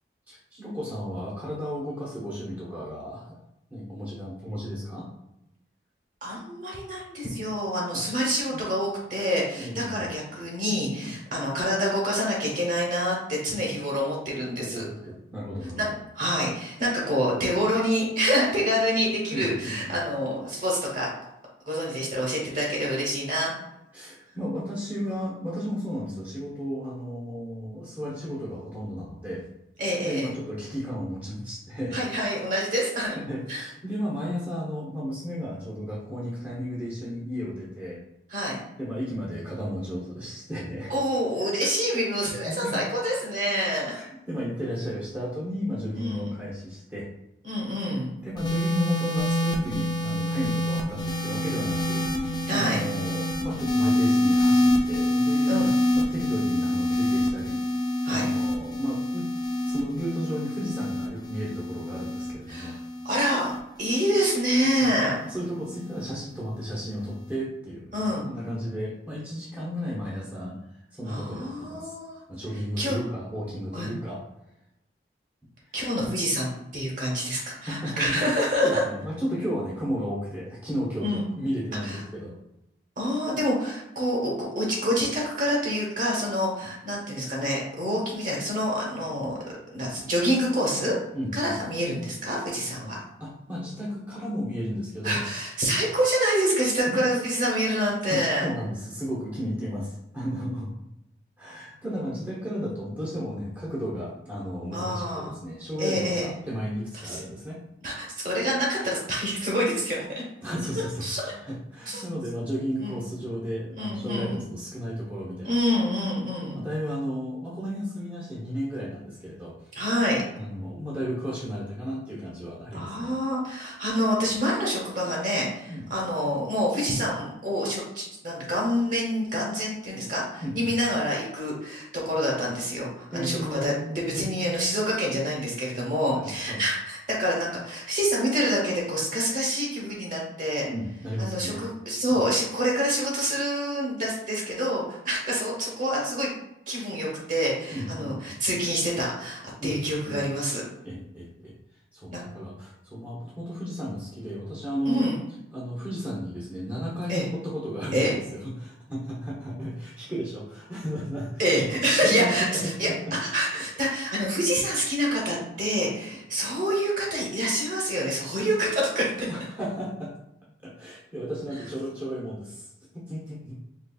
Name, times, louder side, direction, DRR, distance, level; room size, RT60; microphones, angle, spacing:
voice 1, 0.3-3.4 3.7-5.1 7.9-8.0 8.5-8.6 9.6-10.1 11.0-11.1 14.6-16.0 19.3-20.0 23.9-29.4 30.0-32.0 33.1-38.0 38.8-40.9 42.4-42.8 43.9-47.1 48.2-55.6 55.9-57.6 58.1-59.2 59.7-62.7 65.2-70.6 70.9-71.9 72.3-74.2 75.9-76.0 77.6-78.2 78.6-82.4 91.1-91.6 93.2-95.2 96.9-97.0 98.1-100.7 101.4-107.6 110.4-115.6 116.5-119.5 120.3-123.1 125.7-125.8 130.4-130.7 133.1-134.5 136.1-136.6 140.6-141.6 142.1-142.2 147.7-148.3 149.6-149.8 150.0-150.2 150.8-151.5 151.9-155.0 155.5-161.7 162.0-162.7 163.1-163.2 169.3-170.1 170.6-173.6, equal, 10° right, -7 dB, 0.8 m, -33 dB
voice 2, 6.2-14.9 15.8-15.9 16.1-21.1 21.7-23.5 29.8-30.3 31.9-33.2 33.5-33.6 38.3-38.6 40.9-44.0 46.0-46.3 47.4-48.1 52.4-52.8 55.5-55.7 58.0-58.3 62.5-62.8 63.0-63.5 63.8-65.2 67.9-68.2 71.1-72.2 72.8-73.0 73.7-73.9 75.7-78.8 81.0-81.2 81.8-82.0 83.0-89.4 89.7-90.9 91.3-93.0 95.0-98.4 104.7-105.3 105.8-106.3 107.0-107.2 107.8-110.1 111.0-111.2 111.9-112.0 112.8-113.0 113.7-114.4 115.4-116.6 119.7-120.2 122.7-140.7 141.2-146.3 146.7-150.6 152.1-152.2 154.8-155.2 157.1-157.3 157.9-158.1 161.4-162.9 163.2-169.3, equal, 45° right, -2 dB, 1.1 m, -27 dB
sound 1, 48.4-64.8 65.7-66.1, left 1 dB, 25° left, 0.5 m, -26 dB
4.0 x 3.1 x 2.4 m, 0.85 s
head